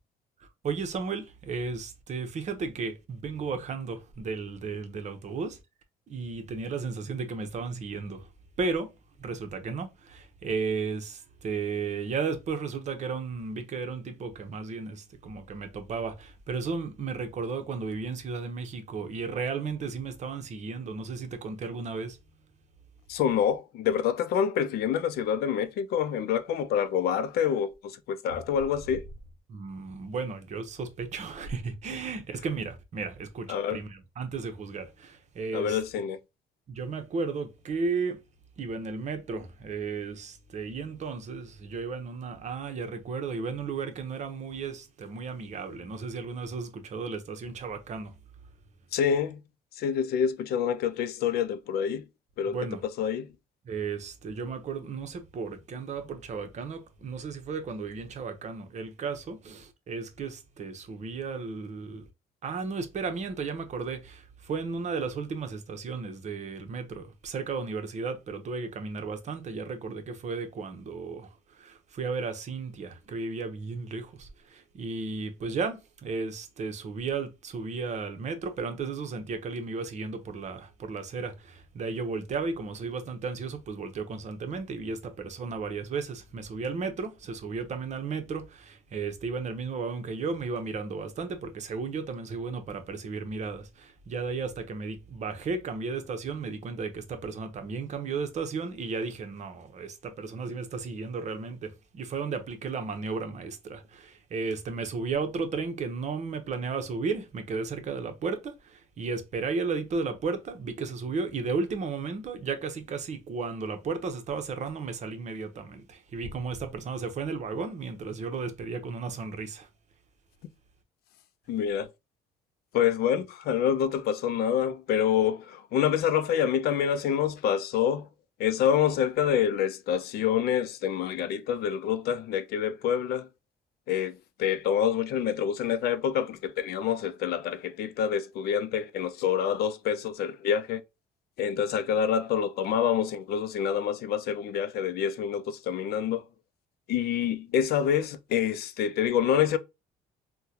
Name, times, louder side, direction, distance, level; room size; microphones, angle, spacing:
voice 1, 0.4-5.6 6.1-8.3 8.6-22.2 29.5-35.8 36.7-38.2 38.6-48.1 52.5-52.8 53.6-62.1 62.4-119.7, right 4 dB, 45° right, 0.8 m, -34 dB
voice 2, 23.1-29.0 33.5-33.8 35.5-36.2 48.9-49.4 49.8-52.0 52.4-52.6 53.0-53.3 121.5-121.9 122.7-128.1 128.4-133.3 133.9-140.8 141.4-146.2 146.9-149.6, left 8 dB, 65° left, 0.5 m, -27 dB
3.7 x 2.2 x 2.8 m
cardioid pair, 110°, 17 cm